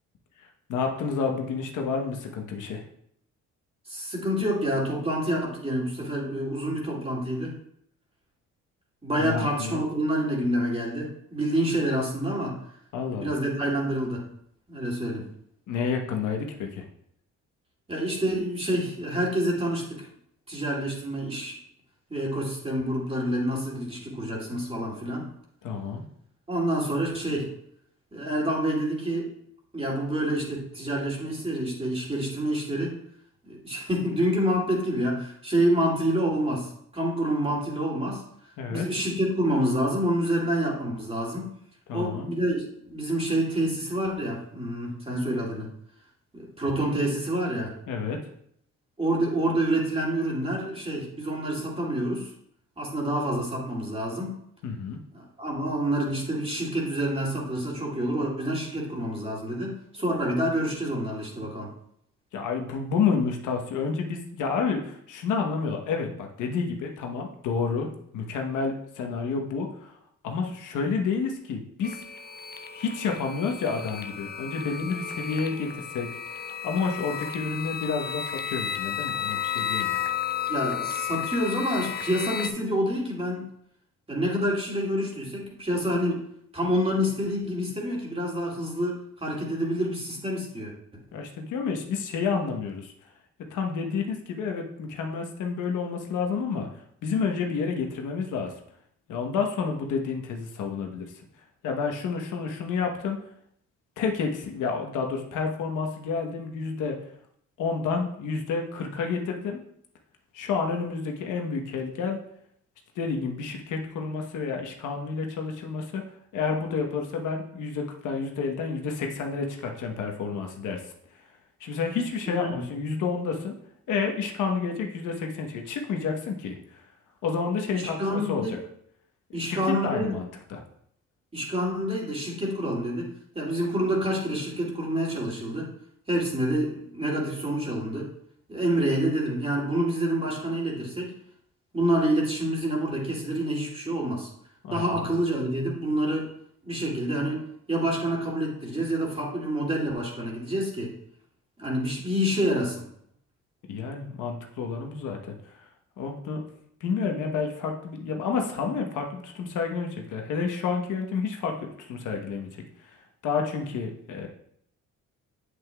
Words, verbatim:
Ne yaptınız abi bugün, işte var mı bir sıkıntı, bir şey? Sıkıntı yok ya. Toplantı yaptık yani bu sefer e, uzun bir toplantıydı. Ne Bayağı yaptınız? tartışmalı konular yine gündeme geldi. Bildiğin şeyler aslında ama Allah biraz Allah. detaylandırıldı. Öyle söyleyeyim. Neye yakındaydı ki peki? Ya işte şey herkese tanıştık. Ticaretleştirme, iş ve ekosistem gruplarıyla nasıl ilişki kuracaksınız falan filan. Tamam. Ondan sonra şey Erdal Bey dedi ki ya bu böyle işte ticaretleşme işleri işte iş geliştirme işleri şey, dünkü muhabbet gibi ya şey mantığıyla olmaz. Kamu kurumu mantığıyla olmaz. Biz bir Evet. şirket kurmamız lazım. Onun üzerinden yapmamız lazım. O bir Tamam. de bizim şey tesisi var ya hmm, sen söyle adını. Proton tesisi var ya. Evet. Orada orada üretilen ürünler şey biz onları satamıyoruz. Aslında daha fazla satmamız lazım. Hı hı. Ama onların işte bir şirket üzerinden satılırsa çok iyi olur. O yüzden şirket kurmamız lazım dedi. Sonra bir daha görüşeceğiz onlarla işte bakalım. Ya ay bu, bu muymuş tavsiye? Önce biz ya abi şunu anlamıyorlar. Evet bak, dediği gibi tamam, doğru. Mükemmel senaryo bu. Ama şöyle değiliz ki biz hiç yapamıyoruz ya adam gibi. Önce belirli bir seviyeye getirsek. Ama hoş, oradaki ürünleri biraz biraz satıyoruz yine, değil mi? Ona bir şey diyemem. Ya satıyoruz ama piyasanın istediği o değil ki ben ya ne kadar kişiyle görüştüysek piyasa hani tam onların istediği gibi istemiyor ki biraz daha hızlı hareket edebilir bir sistem istiyor. Ya işte diyorum ya, işte biz şeyi anlamıyoruz. E tam dediğiniz gibi evet, mükemmel sistem böyle olması lazım ama bizim önce bir yere getirmemiz lazım. Ya ondan sonra bu dediğin tezi savunabilirsin. Ya ben şunu şunu şunu yaptım. Tek eksik, ya daha doğrusu performansı geldim yüzde ondan yüzde kırka getirdim. Şu an önümüzdeki en büyük engel işte dediğim gibi bir şirket kurulması veya iş kanunuyla çalışılması. Eğer bu da yapılırsa ben yüzde kırktan yüzde elliden yüzde seksenlere çıkartacağım performansı dersin. Şimdi sen hiçbir şey Yani yapmıyorsun, yüzde ondasın. E iş kanunu gelecek, yüzde seksen çıkacak. Çıkmayacaksın ki. O zaman da şey iş tartışması kanunu olacak. değil, iş Şirket de kanunu aynı değil, mantıkta. iş kanunu değil de şirket kuralım dedi. Ya bizim kurumda kaç kere şirket kurulmaya çalışıldı. Hepsinde de negatif sonuç alındı. Emre'ye de dedim yani bunu biz dedim başkana iletirsek bunlarla iletişimimiz yine burada kesilir yine hiçbir şey olmaz. Daha Aynen. akıllıca hareket edip bunları bir şekilde hani ya başkana kabul ettireceğiz ya da farklı bir modelle başkana gideceğiz ki hani bir, bir işe yarasın. Yani mantıklı olanı bu zaten. Onu bilmiyorum ya, belki farklı bir ya, ama sanmıyorum farklı bir tutum sergilemeyecekler. Hele şu anki yönetim hiç farklı bir tutum sergilemeyecek. Daha çünkü e,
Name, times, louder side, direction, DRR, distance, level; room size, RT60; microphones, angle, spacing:
voice 1, 0.7-2.8 9.2-9.8 12.9-13.3 15.7-16.8 25.6-26.0 38.6-38.9 41.9-42.3 47.9-48.2 54.6-55.0 62.3-67.9 68.1-69.9 70.2-72.0 72.7-76.1 76.6-79.9 91.1-92.9 93.5-96.7 97.0-98.5 99.1-101.1 101.6-103.2 104.0-107.0 107.6-109.6 110.3-112.2 113.0-116.0 116.3-120.8 121.6-123.5 123.9-126.6 127.2-128.6 129.3-130.6 144.6-145.1 153.7-155.6 156.0-156.4 156.8-161.5 161.9-162.6 163.2-164.3, left 5 dB, 85° left, 2 dB, 1.2 m, -29 dB
voice 2, 3.9-7.6 9.0-12.6 13.1-14.2 14.7-15.3 17.9-20.1 20.5-21.5 22.1-25.3 26.5-27.5 28.1-29.3 29.7-32.9 33.4-38.2 38.7-41.5 41.9-42.6 42.9-45.7 46.3-47.8 49.0-52.3 52.8-54.4 55.1-61.7 80.5-83.4 84.1-86.2 86.5-90.7 122.3-122.6 127.7-128.5 129.3-130.2 131.3-135.7 136.1-138.1 138.5-141.1 141.7-144.3 144.7-146.3 146.6-150.9 151.6-152.8, equal, 20° right, -2 dB, 2.5 m, -27 dB
sound 1, 71.8-82.5, left 8 dB, 35° left, 0.7 m, -33 dB
8.1 x 7.9 x 2.4 m, 0.68 s
cardioid pair, 90°, 30 cm